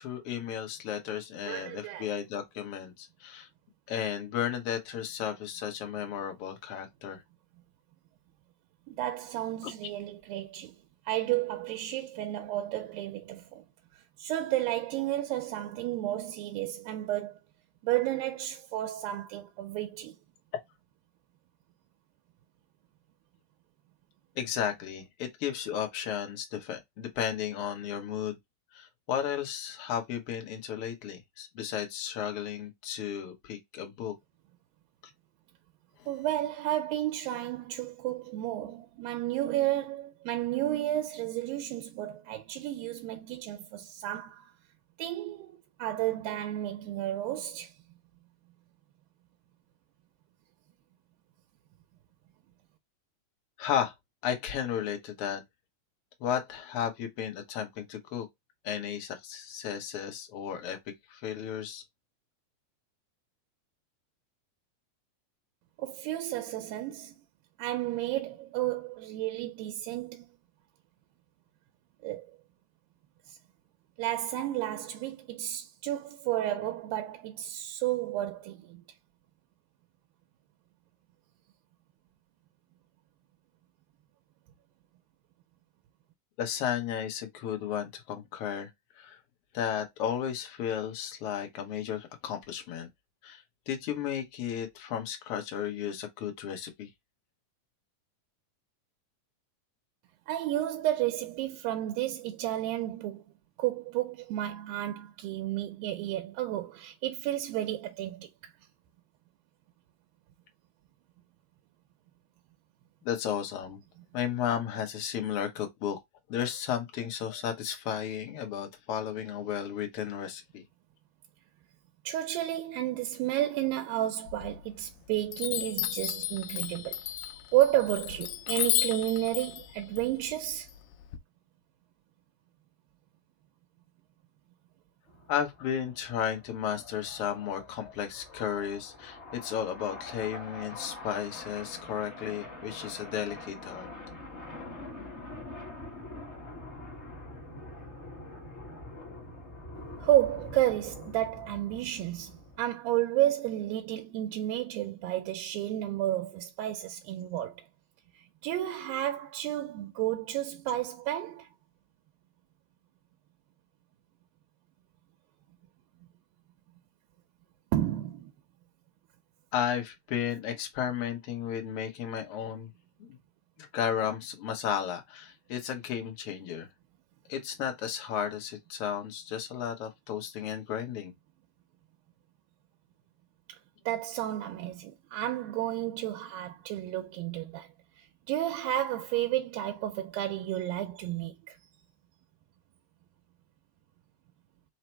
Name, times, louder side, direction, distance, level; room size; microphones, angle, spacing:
voice 1, 0.0-3.5 3.9-7.2 9.6-9.7 24.3-28.3 28.7-34.1 53.6-53.9 54.2-55.4 56.2-58.3 58.6-60.8 61.1-61.8 86.4-88.7 89.0-89.2 89.5-92.9 93.2-96.9 113.0-113.8 114.1-116.0 116.3-120.6 135.3-143.9 169.5-172.7 173.0-173.2 173.6-176.7 177.3-181.1, left 9 dB, 70° left, 1.3 m, -34 dB
voice 2, 1.5-2.1 8.9-10.8 11.1-13.6 14.2-17.4 17.8-20.2 36.1-44.5 45.0-47.7 65.8-67.1 67.6-70.3 72.0-72.3 73.3-73.4 74.0-78.8 100.3-103.2 103.6-108.5 122.1-127.0 127.5-130.7 150.0-157.7 158.1-161.5 167.7-168.3 183.5-183.6 183.9-191.6, right 14 dB, 90° right, 2.4 m, -32 dB
Chime, 124.3-124.9 125.3-131.2, left 14 dB, 85° left, 2.3 m, -33 dB
sound 1, 135.1-152.6, left 2 dB, 45° left, 0.8 m, -45 dB
5.6 x 2.0 x 4.4 m
omnidirectional pair, 4.0 m